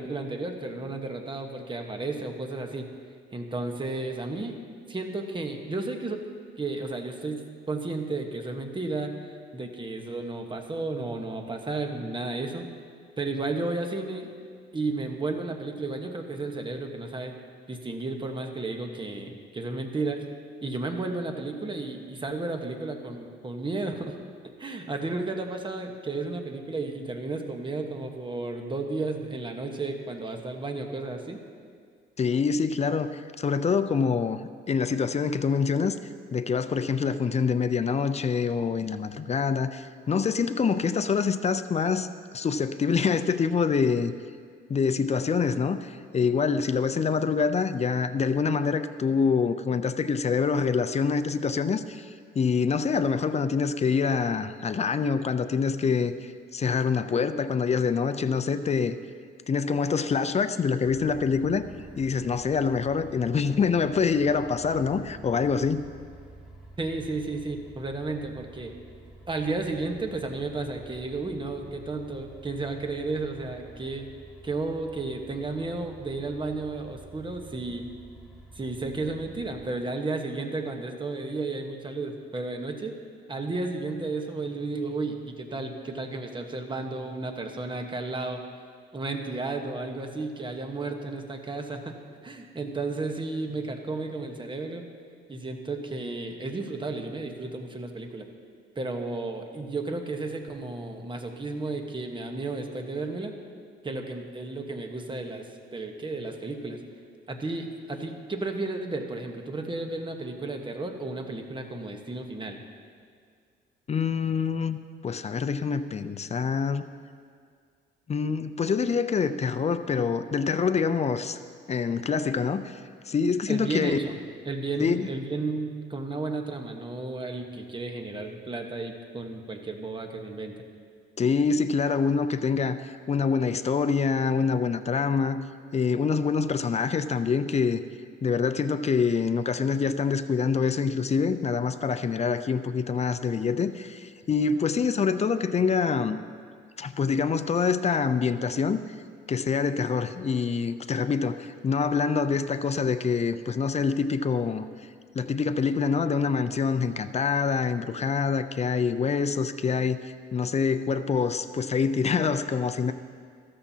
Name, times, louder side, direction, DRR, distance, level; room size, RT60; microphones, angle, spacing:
voice 1, 0.0-2.9 3.3-4.6 4.9-6.3 6.6-7.4 7.7-12.7 13.2-14.3 14.7-17.3 17.7-20.2 20.6-24.1 24.6-31.4 66.8-68.7 69.3-74.1 74.4-77.9 78.5-83.0 83.3-88.4 88.9-91.9 92.2-94.8 95.3-98.3 98.7-103.3 103.8-106.8 107.3-112.6 123.5-124.2 124.4-130.6, right 3 dB, 25° right, 4 dB, 1.2 m, -33 dB
voice 2, 32.2-36.0 36.3-42.1 42.3-44.1 44.7-59.0 59.5-61.6 62.0-65.8 113.9-114.8 115.0-116.9 118.1-121.4 121.7-122.8 123.1-124.0 124.8-125.1 131.2-135.4 135.7-137.8 138.2-146.2 146.8-148.8 149.3-154.7 155.1-162.9, left 5 dB, 35° left, 11 dB, 0.5 m, -26 dB
sound 1, 60.8-79.7, right 1 dB, 5° right, 2.5 m, -49 dB
14.5 x 13.0 x 2.8 m, 2.1 s
cardioid pair, 90°, 20 cm